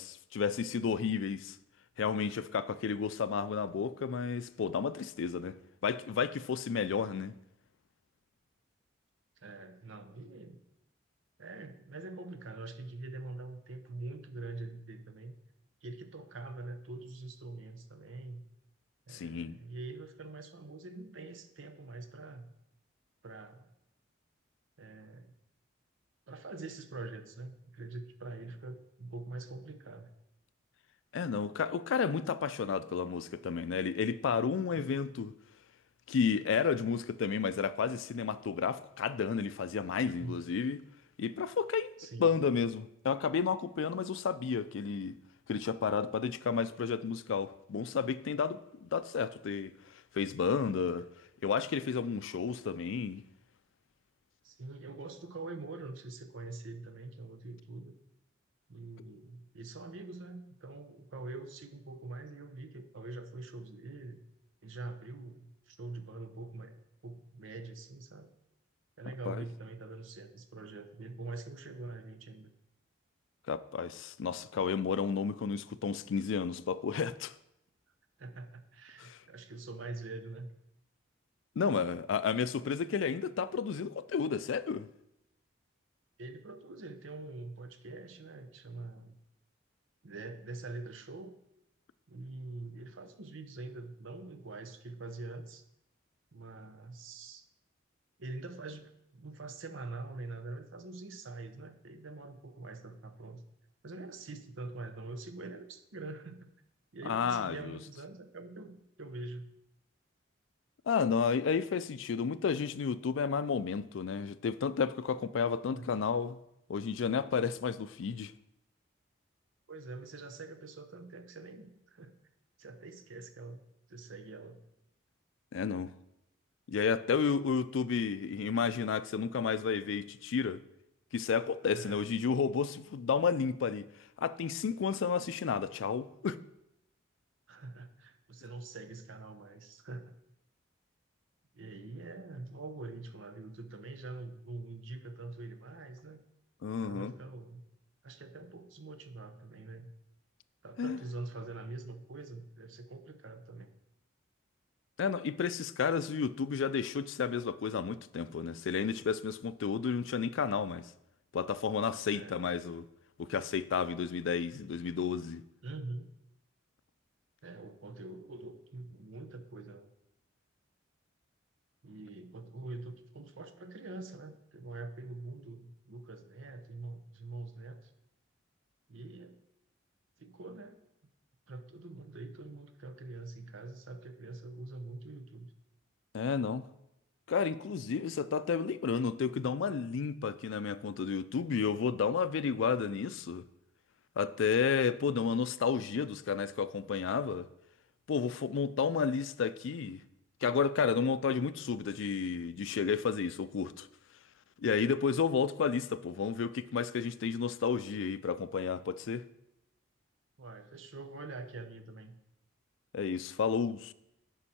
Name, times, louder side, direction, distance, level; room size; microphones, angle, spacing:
voice 1, 0.0-1.6 2.0-5.6 5.8-7.3 19.1-19.6 31.1-35.3 36.1-40.8 41.2-41.9 42.2-45.2 45.5-49.7 50.1-51.1 51.4-53.2 69.3-69.4 73.5-77.3 79.0-79.2 81.6-84.9 107.0-107.8 110.9-116.4 116.7-118.3 125.5-125.9 126.7-130.6 131.1-133.9 134.2-136.4 146.6-147.1 150.8-151.0 155.0-160.9 161.3-162.8 163.2-165.4 186.1-186.6 187.3-193.4 194.2-197.5 198.1-200.0 200.4-203.9 204.6-209.2 212.9-213.9, left 6 dB, 75° left, 0.4 m, -31 dB
voice 2, 9.4-10.6 11.4-15.3 15.8-18.4 19.1-22.5 23.2-23.7 24.8-25.3 26.3-30.1 40.1-40.4 42.0-42.4 54.4-57.9 58.7-64.2 64.6-66.7 67.0-68.3 69.0-72.5 78.2-80.5 86.2-89.2 90.0-91.3 92.1-95.6 96.3-97.4 98.2-103.4 103.8-106.5 106.9-109.5 115.7-115.9 119.7-122.2 122.6-123.6 123.9-124.6 131.7-132.1 137.5-140.2 141.5-146.2 146.8-147.6 148.0-149.9 150.6-153.7 162.1-162.4 165.6-166.1 167.4-169.9 171.8-177.9 178.9-179.4 180.2-180.8 181.5-185.5 210.4-212.2, right 3 dB, 80° right, 0.7 m, -45 dB
9.8 x 5.4 x 4.3 m
head